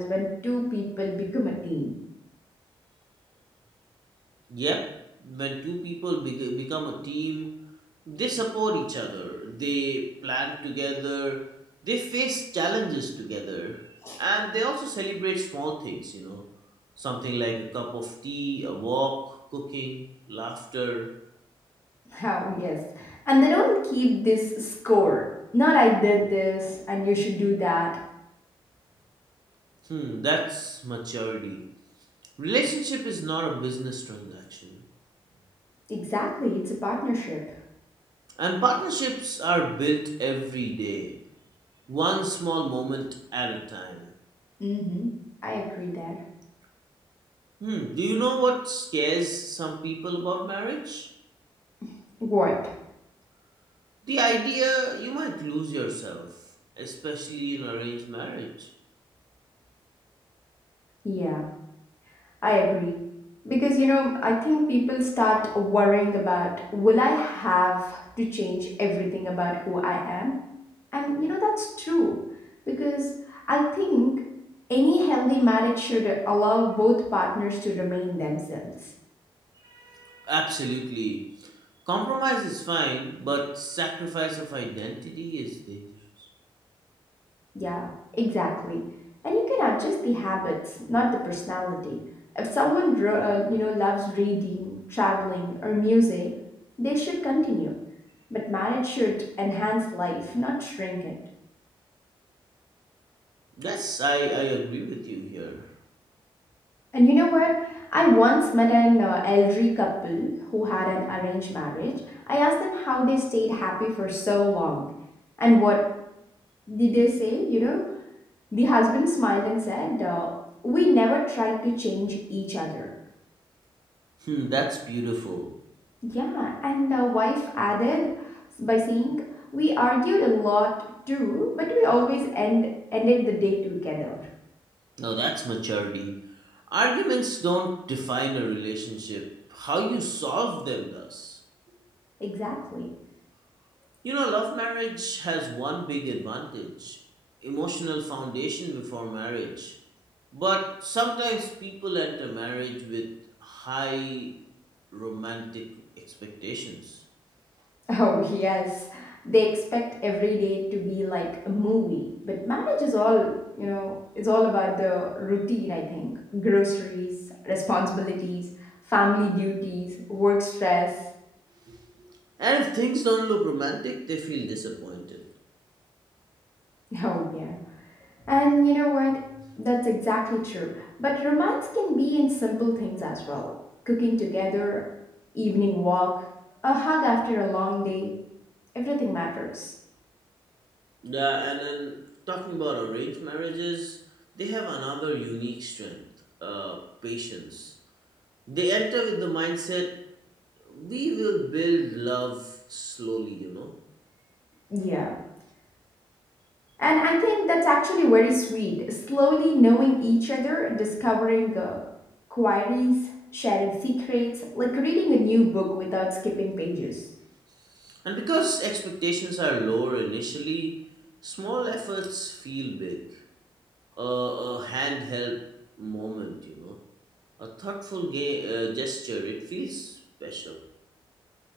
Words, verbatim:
when two people become a team. Yep, when two people bec- become a team, they support each other, they plan together, they face challenges together, and they also celebrate small things, you know, something like a cup of tea, a walk, cooking, laughter. Oh, yes. And they don't keep this score. Not I did this and you should do that. Hmm, that's maturity. Relationship is not a business transaction. Exactly, it's a partnership. And partnerships are built every day, one small moment at a time. Mm-hmm. I agree there. Hmm, do you know what scares some people about marriage? What? The idea you might lose yourself, especially in arranged marriage. Yeah, I agree. Because, you know, I think people start worrying about will I have to change everything about who I am? And, you know, that's true. Because I think any healthy marriage should allow both partners to remain themselves. Absolutely. Compromise is fine, but sacrifice of identity is dangerous. Yeah, exactly. And you can adjust the habits, not the personality. If someone ro- uh, you know loves reading, traveling, or music, they should continue. But marriage should enhance life, not shrink it. Yes, I, I agree with you here. And you know what? I once met an uh, elderly couple who had an arranged marriage. I asked them how they stayed happy for so long. And what did they say? You know, the husband smiled and said, uh, we never tried to change each other. Hmm, that's beautiful. Yeah, and the wife added by saying, we argued a lot too, but we always end, ended the day together. Now that's maturity. Arguments don't define a relationship. How you solve them does. Exactly. You know, love marriage has one big advantage emotional foundation before marriage. But sometimes people enter marriage with high romantic expectations. Oh, yes. They expect every day to be like a movie. But marriage is all, you know, it's all about the routine, I think. Groceries, responsibilities, family duties, work stress. And if things don't look romantic, they feel disappointed. Oh, yeah. And you know what? That's exactly true. But romance can be in simple things as well. Cooking together, evening walk, a hug after a long day. Everything matters. Yeah, and then talking about arranged marriages, they have another unique strength uh, patience. They enter with the mindset we will build love slowly, you know. Yeah. And I think that's actually very sweet. Slowly knowing each other, discovering uh, queries, sharing secrets, like reading a new book without skipping pages. And because expectations are lower initially, small efforts feel big. A, a handheld moment, you know, a thoughtful ga- uh, gesture, it feels special.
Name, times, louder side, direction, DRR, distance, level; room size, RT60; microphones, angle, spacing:
voice 1, 0.0-1.9 14.0-14.2 22.1-25.3 25.5-27.9 35.9-37.4 44.6-45.1 45.4-46.2 52.2-52.7 61.0-61.5 62.4-63.0 63.4-70.4 70.9-72.2 72.7-74.2 74.7-78.7 87.5-87.9 88.2-88.8 89.2-92.0 92.3-96.3 96.8-97.7 98.3-101.1 106.9-112.0 112.3-114.9 115.4-115.8 116.7-117.9 118.5-120.3 120.6-122.9 126.0-129.2 129.5-130.7 131.1-134.1 142.2-142.9 157.9-167.1 167.4-168.4 168.9-170.9 176.9-177.6 178.3-179.2 179.6-183.5 183.9-184.8 185.3-186.2 186.6-188.1 188.7-189.7 204.7-205.1 206.8-211.8 212.3-213.0 213.3-217.1, left 1 dB, 25° left, -2 dB, 0.7 m, -24 dB
voice 2, 4.5-4.8 5.2-7.5 8.1-11.4 11.8-16.4 17.0-21.1 29.9-31.6 32.4-34.7 38.4-41.1 41.9-44.1 47.6-51.1 54.1-56.3 56.8-58.7 79.6-81.2 81.9-85.9 103.6-105.6 124.2-125.5 135.0-136.1 136.7-139.2 139.5-141.4 144.0-147.0 147.4-149.7 150.3-153.1 153.4-154.3 154.9-155.6 156.4-157.0 172.4-175.2 191.0-191.9 192.3-194.0 194.4-196.0 196.4-196.8 197.0-197.7 198.5-199.9 200.7-203.7 217.8-220.7 221.2-223.2 224.0-225.3 225.8-226.7 227.4-230.6, right 3 dB, 45° right, 3 dB, 0.4 m, -29 dB
3.2 x 3.0 x 2.8 m, 0.82 s
wide cardioid pair, 145°, 9 cm